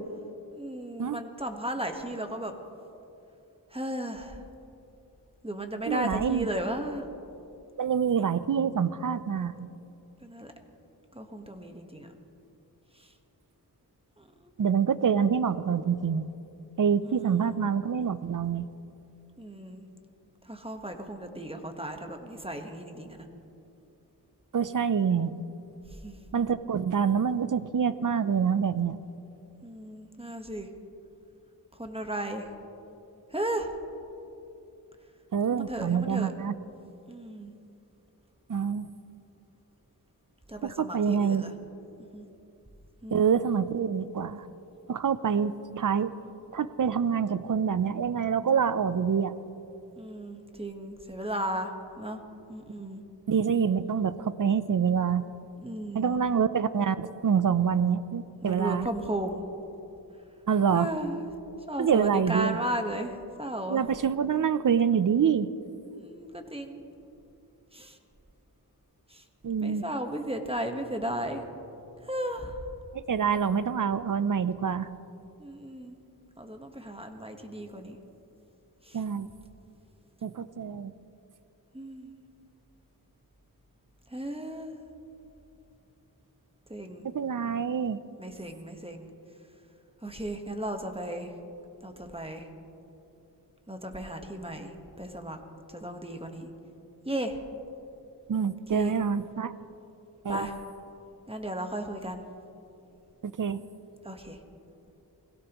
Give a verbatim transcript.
มันสัมภาษณ์หลายที่แล้วก็แบบเฮ้อหรือมันจะไม่ได้สักที่เลยวะมันยังมีหลายที่ให้สัมภาษณ์นะก็นั่นแหละก็คงจะมีจริงๆอ่ะเดี๋ยวมันก็เจอกันที่เหมาะกับเราจริงๆไอ้ที่สัมภาษณ์มามันก็ไม่เหมาะกับเราไงอืมถ้าเข้าไปก็คงจะตีกับเขาตายถ้าแบบนิสัยอย่างนี้จริงๆนะก็ใช่ไงมันจะกดดันแล้วมันก็จะเครียดมากเลยนะแบบเนี้ยอืมน่าสิคนอะไรเฮ้เออมันเถอะมันเถอะอืมอืมจะไปสมัครที่อื่นเหรอเออสมัครที่อื่นดีกว่าก็เข้าไปท้ายถ้าไปทำงานกับคนแบบเนี้ยยังไงเราก็ลาออกอยู่ดีอ่ะอืมจริงเสียเวลาเนาะอืมอืมดีซะยิ่งไม่ต้องแบบเข้าไปให้เสียเวลาไม่ต้องนั่งรถไปทำงานหนึ่งสองวันเนี้ยเสียเวลาคอมโพอ๋อเหรอชอบเสียเวลาการมากเลยเศร้าเราประชุมก็ต้องนั่งคุยกันอยู่ดีก็จริงไม่เศร้าไม่เสียใจไม่เสียดายไม่เสียดายหรอกไม่ต้องเอาเอาอันใหม่ดีกว่าเราจะต้องไปหาอันใหม่ที่ดีกว่านี้ใช่จะก็เจอเซ็งไม่เป็นไรไม่เซ็งไม่เซ็งโอเคงั้นเราจะไปเราจะไปเราจะไปหาที่ใหม่ไปสมัครจะต้องดีกว่านี้เย่อืมเจอแน่นอนไปไปงั้นเดี๋ยวเราค่อยคุยกันโอเคโอเค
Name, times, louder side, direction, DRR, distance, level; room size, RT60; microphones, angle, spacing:
voice 1, 0.5-2.5 3.7-4.4 5.4-7.1 10.2-10.5 11.1-12.2 12.9-13.1 14.2-14.5 17.0-17.6 19.4-19.8 20.4-23.3 25.9-26.3 29.6-30.7 31.7-32.5 33.3-33.7 35.5-36.3 37.1-37.5 40.5-41.5 42.0-42.3 43.0-43.2 50.0-52.2 52.5-53.0 55.6-56.2 58.4-59.4 60.7-61.2 61.7-63.8 66.0-66.9 67.7-68.0 69.1-69.2 69.6-71.4 72.0-72.7 75.4-75.9 76.4-78.0 78.8-79.0 81.7-82.1 84.1-84.8 86.7-87.1 88.2-89.1 90.0-91.3 91.8-92.5 93.7-94.7 95.0-95.4 95.7-96.5 97.0-97.4 98.7-98.9 100.3-100.6 101.3-102.2 104.0-104.4, right 1 dB, 15° right, 4 dB, 1.3 m, -35 dB
voice 2, 5.9-6.5 7.8-9.7 14.6-16.3 16.8-18.7 24.5-25.3 26.3-29.0 35.3-36.5 38.5-38.9 40.6-41.4 43.1-44.5 44.9-46.1 46.5-49.3 53.3-55.3 55.9-58.9 60.5-60.9 61.8-62.6 63.7-65.5 69.4-69.8 72.9-74.9 78.9-79.3 80.2-80.9 87.0-88.0 98.3-99.5 100.2-100.5 103.2-103.6, right 7 dB, 50° right, 14 dB, 0.6 m, -26 dB
21.5 x 16.5 x 3.0 m, 2.8 s
wide cardioid pair, 60°, 41 cm